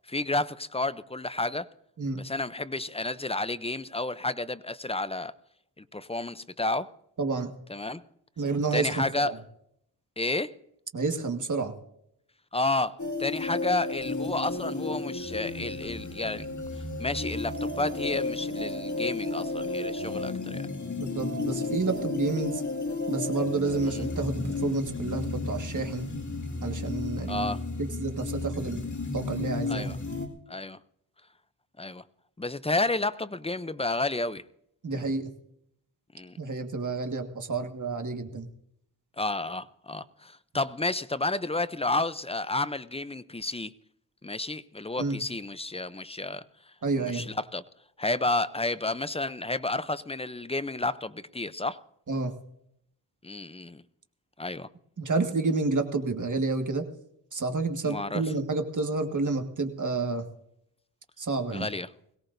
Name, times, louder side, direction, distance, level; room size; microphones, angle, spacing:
voice 1, 0.1-1.7 2.1-5.3 5.8-6.9 7.7-8.0 8.7-9.4 10.2-10.5 12.5-16.5 17.0-20.7 23.8-24.0 27.3-27.6 29.7-30.0 30.5-30.8 31.8-32.0 32.4-34.4 36.1-36.4 39.2-43.7 44.2-46.4 47.0-47.6 48.0-51.8 53.2-53.8 54.4-54.7 57.8-58.2 61.5-61.9, left 2 dB, 15° left, 0.5 m, -31 dB
voice 2, 7.2-7.5 8.4-9.4 10.9-11.8 21.0-22.6 23.1-26.1 26.6-28.8 29.1-30.0 34.8-35.3 36.4-38.5 45.0-45.2 46.8-47.3 52.1-52.3 55.0-56.8 57.3-60.3 61.2-61.7, right 3 dB, 45° right, 1.7 m, -29 dB
sound 1, 13.0-30.3, left 3 dB, 45° left, 2.2 m, -33 dB
21.5 x 17.5 x 2.6 m
wide cardioid pair, 85°, 41 cm